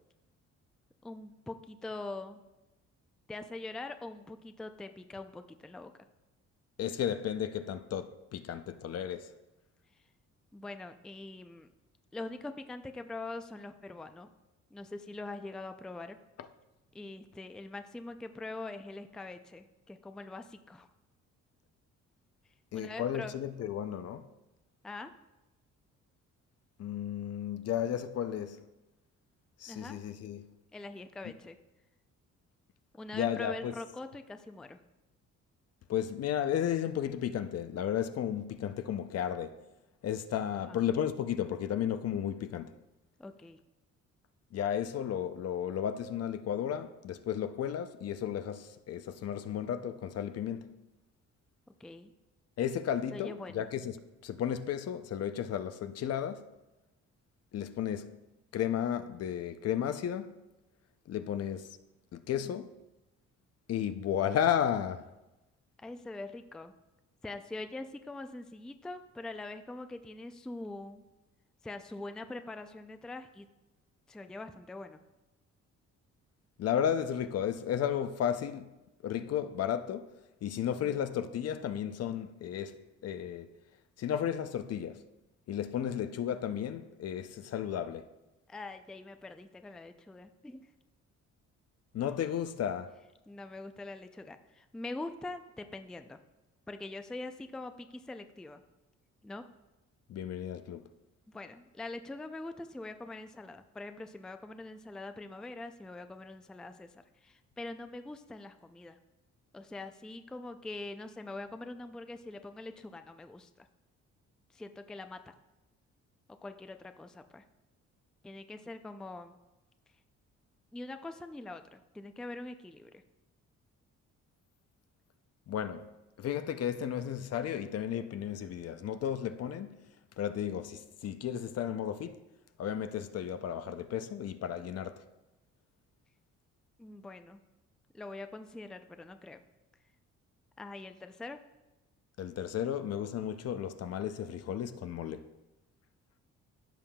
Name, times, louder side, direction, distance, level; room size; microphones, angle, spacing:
voice 1, 1.0-2.4 3.3-5.9 10.5-11.7 12.1-14.3 14.7-16.2 16.9-20.9 22.7-23.4 24.8-25.1 29.7-30.0 30.7-31.6 32.9-34.8 40.6-40.8 43.2-43.6 51.8-52.1 53.1-53.7 62.3-62.7 65.8-66.7 67.2-71.0 71.6-73.5 74.1-75.0 88.5-90.7 93.3-96.2 96.7-98.6 99.2-99.4 101.3-109.0 109.5-113.7 114.5-115.3 116.4-117.4 118.2-119.4 120.7-123.0 136.8-137.4 137.9-139.4 140.6-141.4, left 2 dB, ahead, 0.3 m, -43 dB
voice 2, 6.8-9.3 22.7-24.3 26.8-28.6 29.6-30.5 33.1-33.7 35.9-39.6 40.0-42.7 44.5-50.7 52.6-56.5 57.5-58.1 58.5-60.3 61.1-61.8 62.1-62.7 63.7-65.1 76.6-78.7 79.0-80.1 80.4-82.8 83.0-83.5 84.0-85.0 85.5-88.1 91.9-92.9 100.1-100.9 125.5-125.9 126.2-129.8 130.2-132.2 132.6-135.0 142.2-145.3, left 9 dB, 55° left, 0.5 m, -33 dB
15.0 x 5.6 x 2.3 m
cardioid pair, 90°, 30 cm